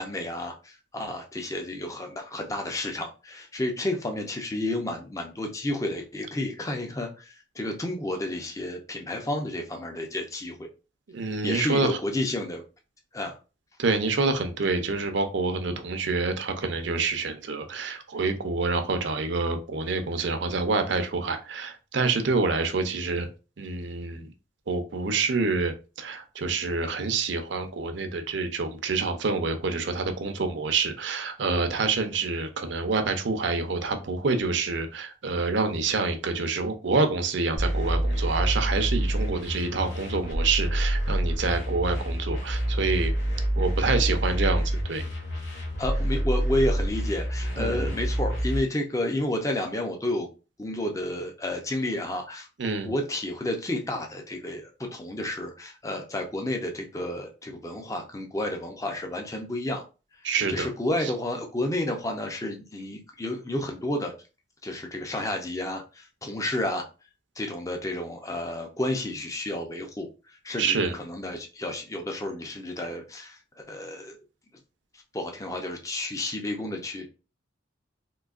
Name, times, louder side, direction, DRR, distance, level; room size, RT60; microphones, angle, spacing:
voice 1, 0.0-10.7 11.4-12.6 13.1-13.3 45.8-50.3 50.6-59.9 60.5-64.1 64.6-66.9 67.4-70.1 70.4-74.2 75.1-77.1, left 1 dB, 15° left, 3 dB, 0.5 m, -31 dB
voice 2, 11.1-12.0 13.8-23.3 23.6-24.3 24.7-43.1 43.6-45.0 47.6-47.9 52.6-52.9 60.2-60.7 70.6-70.9, right 4 dB, 70° right, 7 dB, 0.6 m, -27 dB
sound 1, 37.6-48.6, right 1 dB, 85° left, 1.7 m, -27 dB
3.8 x 2.7 x 2.4 m, 0.32 s
head